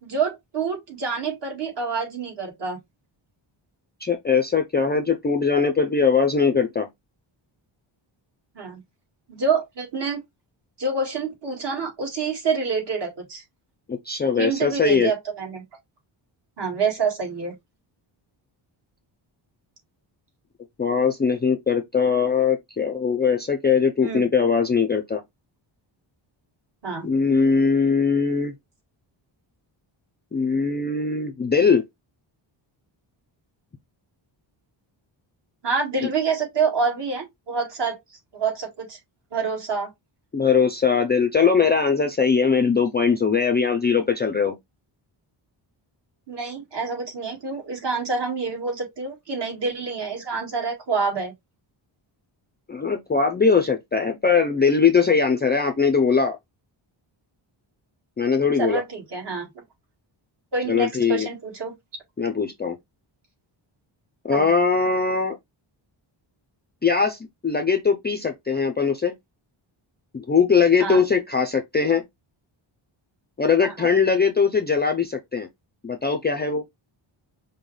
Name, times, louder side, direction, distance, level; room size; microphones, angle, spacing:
voice 1, 0.0-2.8 8.6-8.8 9.3-10.2 10.8-13.4 14.4-15.6 16.6-17.5 24.0-24.2 26.8-27.1 35.6-38.0 38.3-39.0 39.3-39.9 46.3-51.3 58.6-59.5 60.5-61.7 64.3-64.5 70.8-71.0 73.6-73.9, right 4 dB, 55° right, 2.0 m, -27 dB
voice 2, 4.0-6.9 13.9-15.1 20.8-25.2 27.0-28.5 30.3-31.8 36.0-36.1 40.3-44.5 52.7-56.4 58.2-58.8 60.7-61.3 62.2-62.8 64.2-65.4 66.8-69.1 70.1-72.0 73.4-75.5 75.8-76.6, left 5 dB, 25° left, 0.3 m, -21 dB
5.3 x 2.2 x 3.1 m
wide cardioid pair, 160°, 48 cm